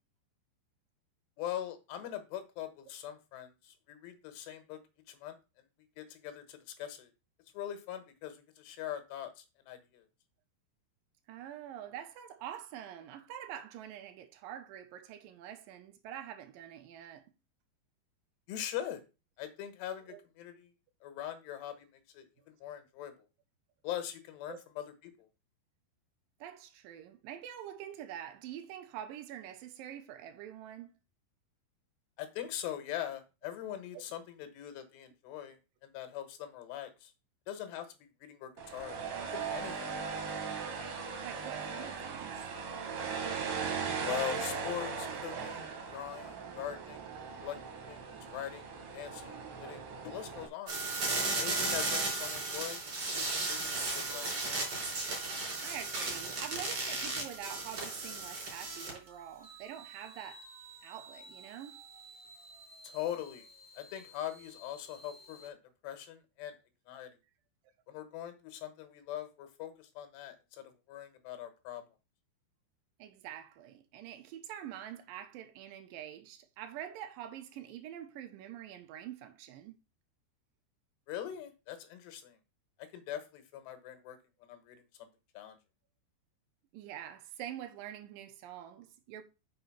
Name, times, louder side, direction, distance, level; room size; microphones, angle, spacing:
voice 1, 1.4-4.8 5.1-5.4 6.0-7.1 7.5-10.0 18.5-19.0 19.4-20.7 21.0-21.9 22.1-22.3 22.6-23.1 23.8-25.1 32.2-35.6 35.8-37.1 37.5-37.9 38.2-39.0 39.3-39.9 44.0-47.0 47.4-47.6 47.9-48.7 48.9-49.3 49.6-50.8 51.4-52.8 53.1-54.4 62.8-63.5 63.8-65.6 65.8-66.5 66.9-67.1 67.9-71.8 81.1-82.4 82.8-84.2 84.5-85.1 85.3-85.6, left 11 dB, 75° left, 3.2 m, -42 dB
voice 2, 11.3-17.3 20.1-20.2 24.5-24.6 26.4-30.9 33.9-34.0 41.2-42.4 55.6-60.5 60.8-61.8 73.0-79.8 86.7-89.2, right 10 dB, 80° right, 2.0 m, -45 dB
sound 1, 38.6-50.5, right 5 dB, 55° right, 2.8 m, -39 dB
sound 2, 50.7-59.1 59.4-65.5, right 3 dB, 35° right, 3.3 m, -37 dB
6.4 x 5.4 x 5.7 m
omnidirectional pair, 5.3 m